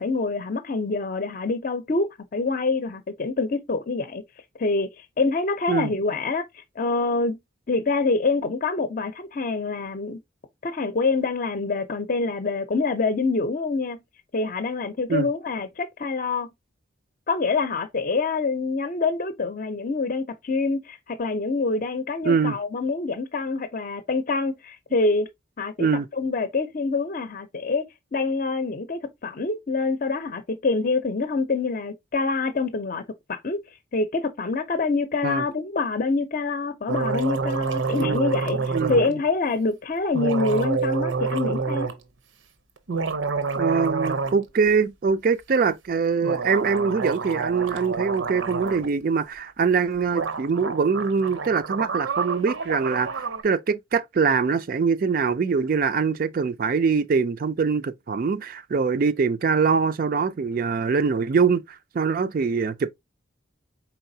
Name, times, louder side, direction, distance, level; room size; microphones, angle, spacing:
voice 1, 0.0-4.2 4.6-7.4 7.7-10.2 10.6-14.0 14.3-16.5 17.3-25.3 25.6-25.9 26.1-27.9 28.1-33.0 33.3-33.6 33.9-41.9, left 3 dB, 45° left, 0.6 m, -26 dB
voice 2, 22.2-22.6 25.8-26.1 35.2-35.4 38.0-38.2 38.7-39.0 43.6-62.9, right 5 dB, 50° right, 0.3 m, -23 dB
sound 1, 36.9-39.1 40.1-42.0 42.8-44.4 44.7-44.8 46.2-48.9 49.8-49.9 50.1-53.4, right 4 dB, 85° right, 0.8 m, -28 dB
4.6 x 4.0 x 2.6 m
head